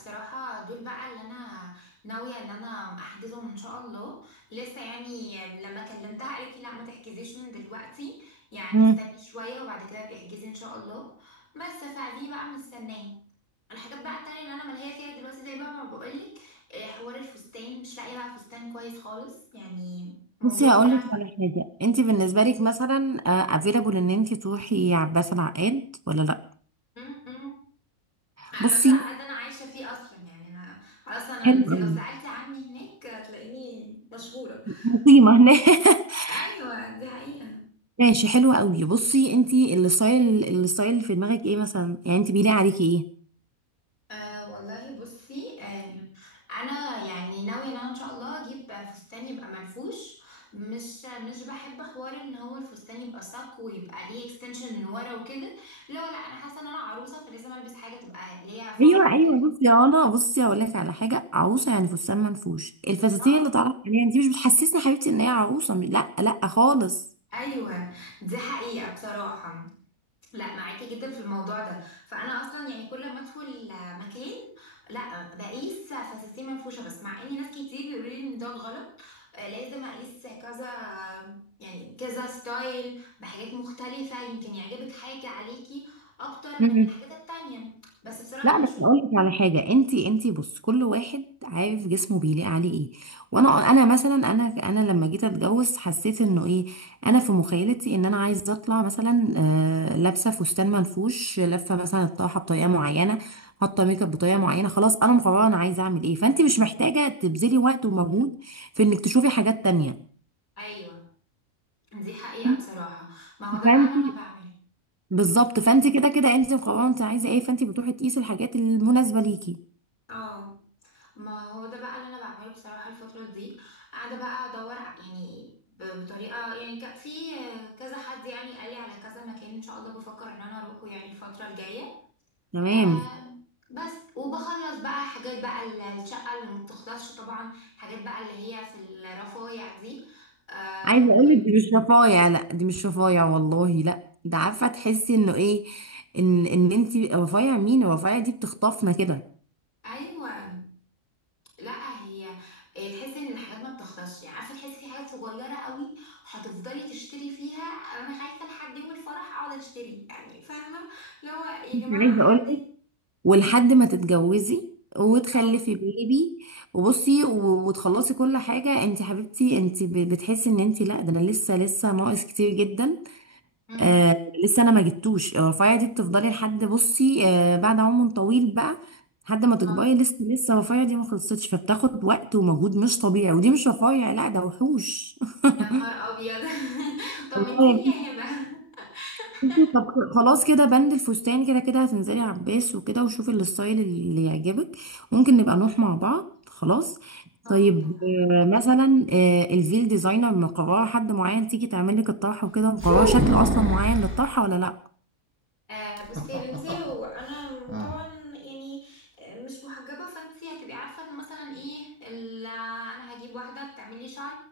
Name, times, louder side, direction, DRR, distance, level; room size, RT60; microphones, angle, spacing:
voice 1, 0.0-13.2 13.7-20.2 20.4-21.1 27.0-27.6 28.5-35.0 36.3-37.6 44.1-59.3 63.2-63.4 67.3-69.7 70.3-88.7 110.6-111.0 111.9-114.5 120.1-120.6 120.8-125.5 125.8-131.9 132.7-133.3 133.7-141.4 149.8-150.7 151.6-162.6 165.3-165.5 173.7-173.9 179.6-179.9 185.6-189.6 197.4-198.5 205.7-214.3, left 1 dB, 70° left, 2 dB, 5.4 m, -38 dB
voice 2, 20.4-25.8 26.1-26.4 28.4-29.0 31.4-32.0 34.8-36.5 38.0-43.0 58.8-67.0 86.6-86.9 88.4-110.0 112.4-112.6 113.6-114.1 115.1-119.6 132.5-133.0 140.9-144.0 144.2-149.2 161.7-162.6 163.2-164.6 164.9-173.0 173.8-178.8 179.3-185.8 187.3-187.8 189.4-196.2 196.6-197.2 197.5-204.7, right 3 dB, 25° right, 14 dB, 0.3 m, -21 dB
sound 1, 202.8-204.2 206.0-206.9 207.2-207.3 207.7-208.0, equal, 10° right, 3.8 m, -23 dB
16.0 x 14.0 x 5.7 m, 0.43 s
omnidirectional pair, 1.5 m